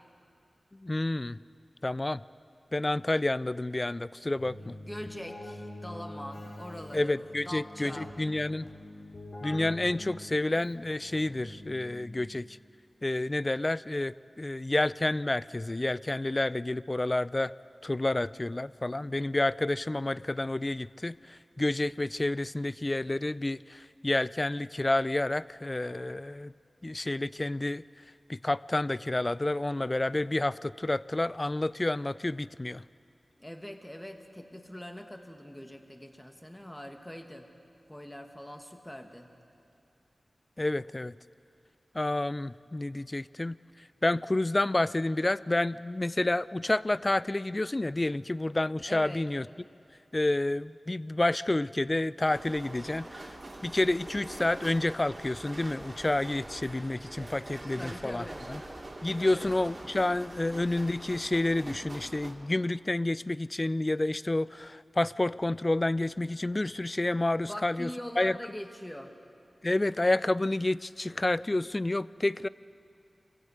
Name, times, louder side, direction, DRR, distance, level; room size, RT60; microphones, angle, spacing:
voice 1, 0.8-1.4 1.8-2.2 2.7-4.7 6.9-8.7 9.4-12.6 13.0-17.5 17.8-26.5 26.8-27.8 28.3-32.8 40.6-41.1 41.9-43.6 44.0-49.5 50.1-53.4 53.6-58.6 59.0-68.4 69.6-72.5, left 2 dB, 35° left, 18 dB, 0.4 m, -29 dB
Keyboard (musical), 4.3-12.2, left 1 dB, 70° left, 5.2 m, -45 dB
voice 2, 4.6-7.2 7.4-8.1 33.4-37.5 37.9-39.3 48.9-49.3 57.7-58.4 59.2-59.5 67.5-69.1, equal, 10° left, 4 dB, 2.2 m, -42 dB
sound 1, 52.3-62.3, right 2 dB, 45° right, 2.7 m, -44 dB
24.5 x 15.5 x 8.1 m, 2.7 s
cardioid pair, 45°, 0 cm